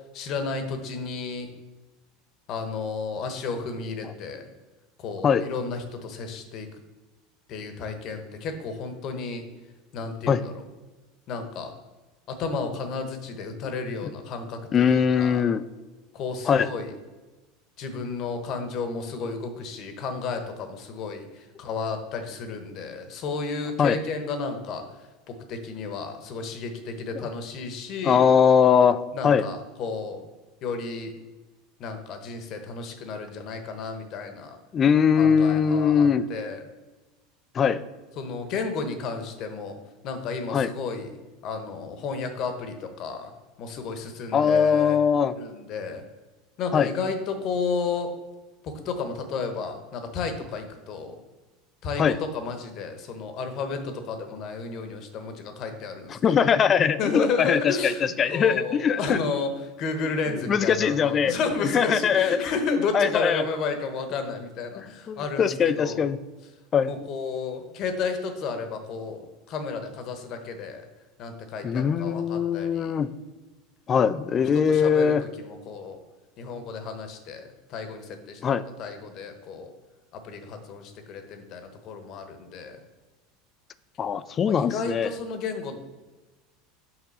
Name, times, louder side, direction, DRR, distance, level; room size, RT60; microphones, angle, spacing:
voice 1, 0.1-1.5 2.5-4.4 5.0-6.7 7.5-9.4 9.9-10.6 11.3-11.7 12.3-15.5 16.1-16.9 17.8-24.8 25.3-28.3 29.1-30.3 30.6-31.1 31.8-34.6 35.2-36.6 38.2-39.8 40.0-41.1 41.4-43.3 43.6-45.0 45.4-46.0 46.6-48.1 48.6-51.2 51.8-56.5 57.0-66.1 66.9-70.9 71.2-73.0 74.5-76.0 76.4-78.4 78.8-79.7 80.1-82.8 84.4-85.7, left 4 dB, 50° left, 7 dB, 1.1 m, -32 dB
voice 2, 14.7-15.6 16.5-16.7 23.8-24.0 27.2-27.3 28.0-29.5 34.7-36.3 37.5-37.8 40.5-40.7 44.3-45.3 46.7-46.9 52.0-52.2 56.1-59.2 60.5-61.3 61.7-63.4 65.1-66.2 66.7-66.9 71.6-73.1 73.9-75.2 78.4-78.6 84.0-85.1, left 7 dB, 35° left, 15 dB, 0.4 m, -21 dB
6.0 x 3.6 x 5.6 m, 1.2 s
hypercardioid pair, 95°, 0 cm